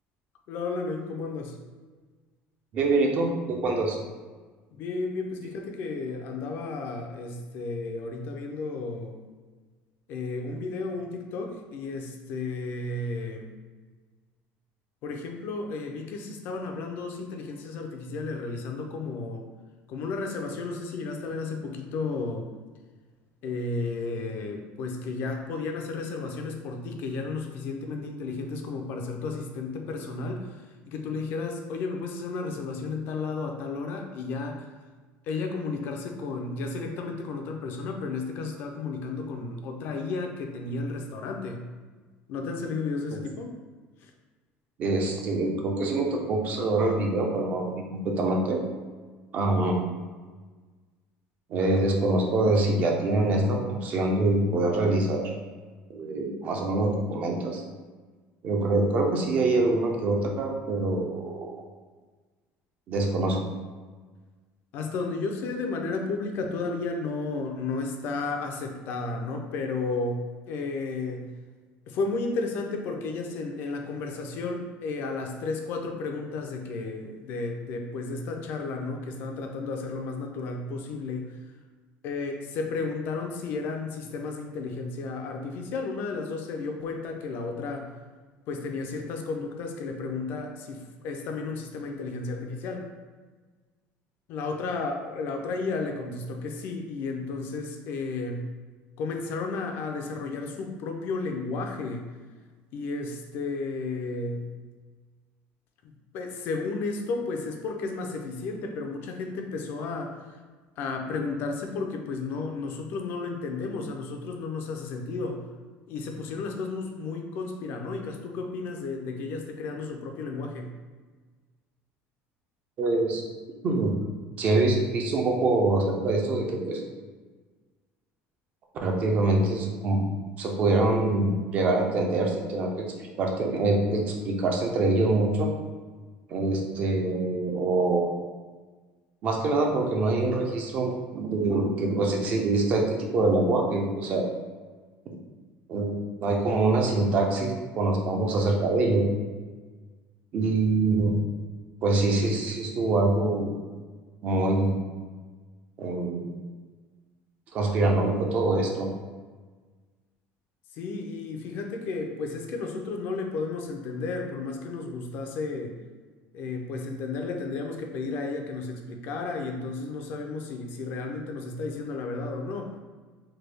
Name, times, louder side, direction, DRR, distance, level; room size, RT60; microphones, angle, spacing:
voice 1, 0.5-1.6 4.7-9.2 10.1-13.5 15.0-19.5 19.9-22.5 23.4-34.7 35.2-41.7 42.3-43.6 44.0-44.1 64.7-71.3 71.9-81.4 82.0-87.9 88.5-92.9 94.3-98.5 99.0-102.1 102.7-104.5 106.1-110.4 110.8-115.5 115.9-120.7 160.7-165.8 166.3-172.7, left 3 dB, 50° left, 3 dB, 0.4 m, -33 dB
voice 2, 2.7-4.0 44.8-48.6 49.3-49.8 51.5-55.3 55.9-57.6 58.4-61.5 62.9-63.4 122.8-123.2 123.6-123.9 124.4-126.8 128.8-130.0 130.4-132.7 133.2-135.5 136.3-138.1 139.2-144.3 145.1-145.2 145.7-149.0 150.3-151.2 151.8-153.5 154.2-154.8 155.8-156.3 157.5-158.9, right 2 dB, 35° right, 1 dB, 0.5 m, -25 dB
3.3 x 2.2 x 3.2 m, 1.4 s
cardioid pair, 165°, 4 cm